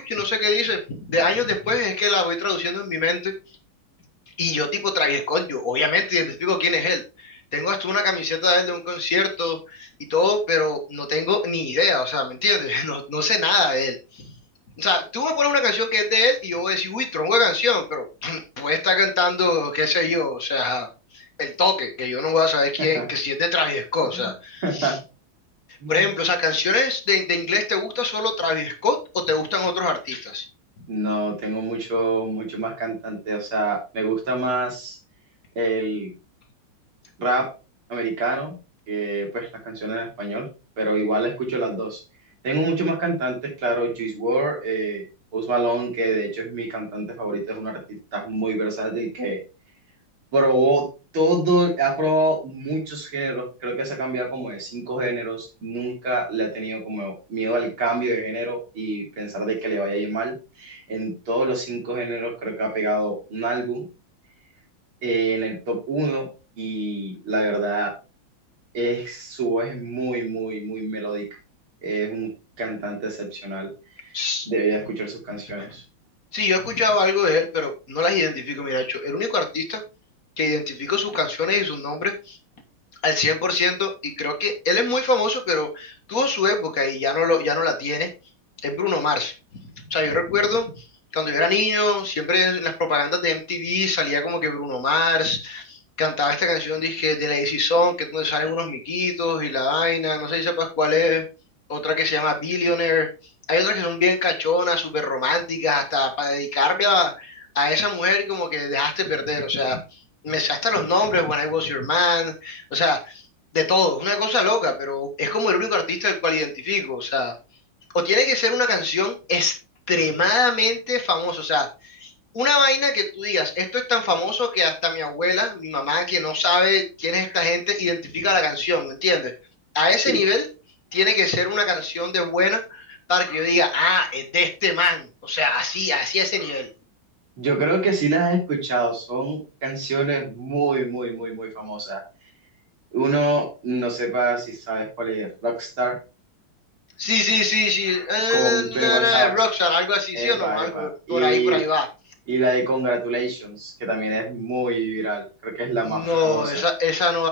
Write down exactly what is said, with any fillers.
y no sé qué dice. De años después es que la voy traduciendo en mi mente. Y yo tipo Travis Scott, yo obviamente identifico quién es él. Tengo hasta una camiseta de él de un concierto y todo, pero no tengo ni idea, o sea, ¿me entiendes? No, no sé nada de él. O sea, tú me pones una canción que es de él y yo voy a decir, uy, tronco de canción, pero puede estar cantando, qué sé yo, o sea, El Toque, que yo no voy a saber quién, que si es de Travis Scott, o sea. Por ejemplo, o sea, ¿canciones de, de inglés te gusta solo Travis Scott o te gustan otros artistas? No, tengo mucho, mucho más cantante, o sea, me gusta más el rap americano que pues las canciones en español, pero igual escucho las dos. Tengo mucho más cantantes, claro, Juice world, eh, Post Malone, que de hecho es mi cantante favorito, es un artista muy versátil que probó todo, ha probado muchos géneros, creo que se ha cambiado como de cinco géneros, nunca le ha tenido como miedo al cambio de género y pensar de que le vaya a ir mal. En todos los cinco géneros creo que ha pegado un álbum eh, en el top uno y la verdad es, su voz es muy, muy, muy melódica. Es un cantante excepcional, debería escuchar sus canciones. Sí, yo he escuchado algo de él, pero no las identifico, mira, hecho, el único artista que identifico sus canciones y sus nombres al cien por ciento, y creo que él es muy famoso, pero tuvo su época y ya no, lo, ya no la tiene, es Bruno Mars. O sea, yo recuerdo cuando yo era niño, siempre en las propagandas de M T V salía como que Bruno Mars cantaba esta canción, dije, de Lazy Song, que es donde salen unos miquitos y la vaina, no sé si sepas cuál es. Otra que se llama Billionaire. Hay otras que son bien cachonas, súper románticas, hasta para dedicarme a, a esa mujer como que dejaste perder. O sea, me sé hasta los nombres, When I Was Your Man, o sea, de todo. Una cosa loca, pero es como el único artista del cual identifico. O sea, o tiene que ser una canción extremadamente famosa. O sea, una vaina que tú digas, esto es tan famoso que hasta mi abuela, mi mamá, que no sabe quién es esta gente, identifica la canción, ¿me entiendes? A ese sí. nivel tiene que ser una canción de buena para que yo diga, ah, es de este man. O sea, así, así a ese nivel. Yo creo que sí las he escuchado. Son canciones muy, muy, muy, muy famosas. Uno, no sepa si sabes cuál es, Rockstar. Sí, sí, sí, sí. Uh, Rockstar, algo así, ¿sí o no? Algo, por ahí, por ahí va. Y la de Congratulations, que también es muy viral. Creo que es la más no, famosa. No, esa, esa no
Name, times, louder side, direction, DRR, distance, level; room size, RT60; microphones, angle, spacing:
voice 1, 0.0-3.3 4.4-14.2 14.8-20.9 21.1-25.0 25.9-30.5 74.1-74.5 75.6-75.7 76.3-79.8 80.4-82.4 83.0-88.1 88.6-89.3 89.9-90.8 91.1-101.2 101.7-103.1 103.5-109.8 110.2-113.2 113.5-117.4 117.9-119.6 119.9-129.3 129.8-130.5 130.9-136.7 147.0-151.9 155.8-157.3, left 3 dB, 45° left, 6 dB, 1.8 m, -22 dB
voice 2, 24.6-25.0 25.8-26.0 30.9-35.0 35.6-36.1 37.2-37.5 37.9-38.6 38.9-40.5 40.8-42.0 42.4-45.0 45.3-47.8 48.1-49.4 50.3-63.9 65.0-66.3 66.6-68.0 68.7-71.2 71.8-72.3 72.6-73.7 74.0-74.2 74.5-75.8 130.1-130.2 137.4-142.0 142.9-146.0 148.3-149.3 150.1-151.6 152.3-156.6, right 2 dB, 90° right, 1 dB, 4.3 m, -25 dB
9.2 x 8.3 x 3.3 m, 0.30 s
omnidirectional pair, 2.3 m